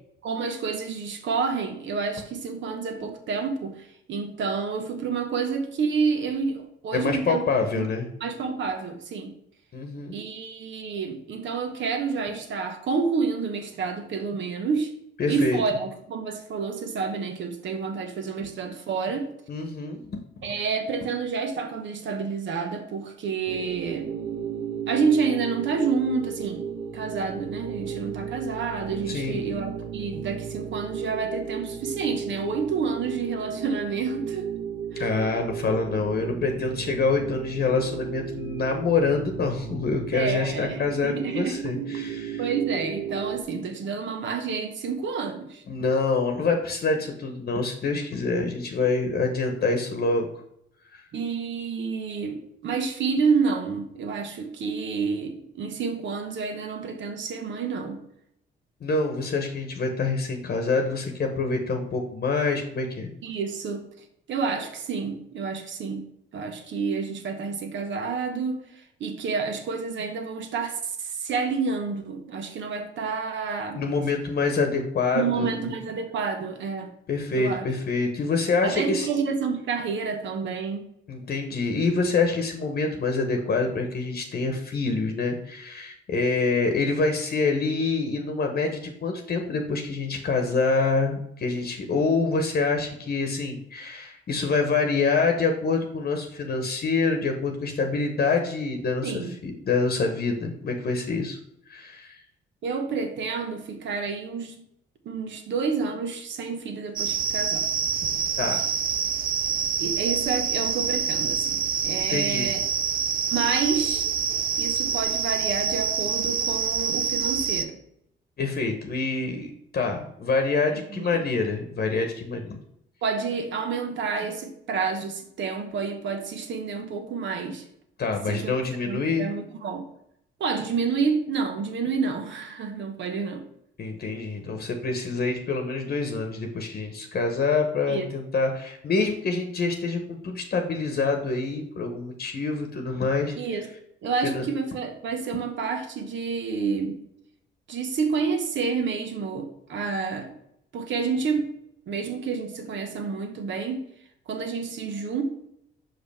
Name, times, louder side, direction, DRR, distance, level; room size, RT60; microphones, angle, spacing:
voice 1, 0.2-7.5 7.7-7.9 8.2-9.3 10.1-14.9 15.3-19.3 20.4-24.1 24.9-26.6 26.9-34.5 34.9-35.1 40.1-41.5 42.4-45.6 51.1-58.0 63.2-63.8 64.3-66.0 66.3-68.6 69.0-73.8 75.1-76.9 77.3-77.7 78.6-80.8 99.0-99.3 102.6-104.5 105.0-107.6 109.8-112.6 113.3-114.1 114.6-117.8 120.7-121.2 123.0-127.6 128.3-128.5 128.9-129.8 130.4-133.5 137.9-138.1 143.4-143.7 144.0-147.0 147.7-150.3 150.7-151.5 151.9-153.8 154.3-155.2, right 5 dB, 70° right, 6 dB, 1.1 m, -29 dB
voice 2, 6.9-8.1 9.7-10.2 15.2-15.6 19.5-20.2 29.1-29.5 35.0-42.5 45.7-50.3 50.9-51.0 58.8-63.1 73.7-75.5 77.1-79.1 81.1-101.4 101.7-102.2 108.4-108.6 112.0-112.5 118.4-122.6 128.0-129.3 133.8-143.3 144.2-144.5, left 4 dB, 50° left, 4 dB, 1.0 m, -26 dB
sound 1, 23.5-43.4, right 7 dB, 85° right, 1.0 m, -35 dB
sound 2, 107.0-117.6, right 7 dB, 45° right, 0.5 m, -26 dB
5.9 x 5.3 x 3.4 m, 0.77 s
cardioid pair, 90°, 20 cm